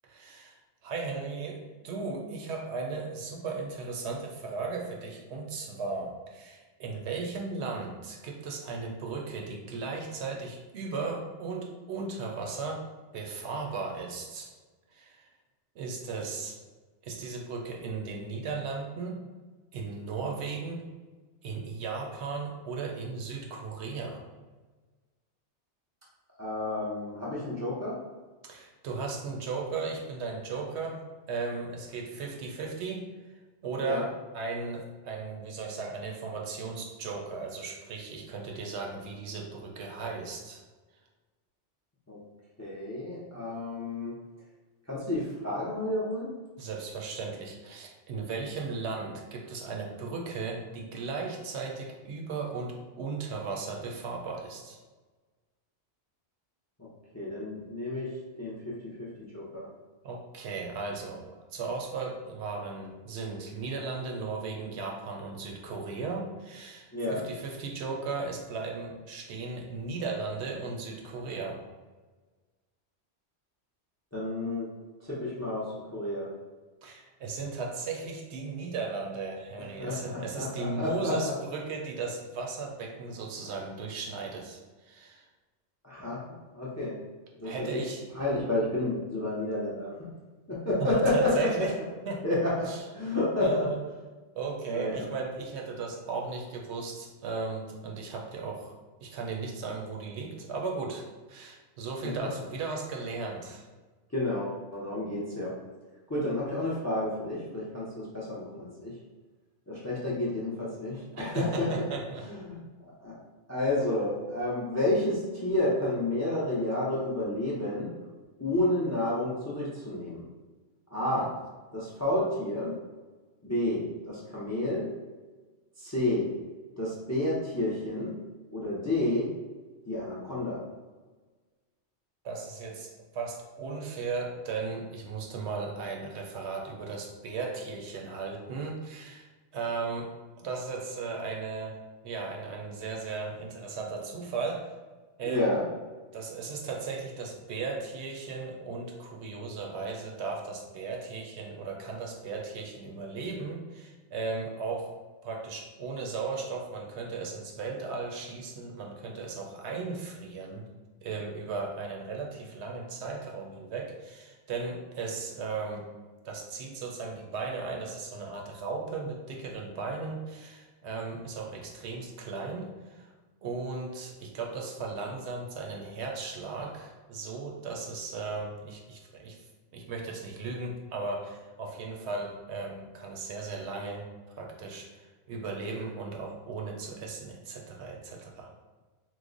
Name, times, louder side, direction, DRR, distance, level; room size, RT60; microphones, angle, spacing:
voice 1, 0.1-12.8 13.1-14.5 14.9-15.3 15.7-16.6 17.0-19.2 19.7-20.9 21.4-24.2 28.5-31.0 31.3-33.1 33.6-40.6 46.6-54.8 60.0-71.6 76.8-85.3 87.4-88.1 90.8-91.7 92.1-92.4 92.7-92.8 93.4-93.8 94.3-98.8 99.0-103.7 111.1-112.2 121.1-121.3 132.2-139.3 139.5-140.1 140.4-141.8 142.0-144.7 145.2-145.5 146.1-155.0 155.2-160.7 161.0-165.9 166.2-173.1 173.4-179.4 179.7-188.5, right 4 dB, 75° right, 0 dB, 0.8 m, -36 dB
voice 2, 26.4-28.0 33.8-34.1 42.1-42.2 42.6-44.1 44.9-46.3 56.8-56.9 57.1-58.1 58.4-59.7 66.9-67.2 74.1-74.7 75.0-76.3 79.8-81.3 85.8-86.2 86.5-87.0 87.3-87.8 88.1-89.9 90.5-91.7 92.2-92.6 92.9-93.7 94.7-95.1 102.0-102.2 104.1-105.5 106.1-108.9 109.7-111.7 112.2-112.6 113.0-113.1 113.5-117.9 118.4-120.3 120.9-121.3 121.7-122.7 123.4-124.9 125.8-126.3 126.8-128.1 128.5-129.3 129.9-130.6 145.2-145.6, left 1 dB, 20° left, -6 dB, 0.4 m, -30 dB
3.1 x 2.1 x 3.7 m, 1.3 s
omnidirectional pair, 1.2 m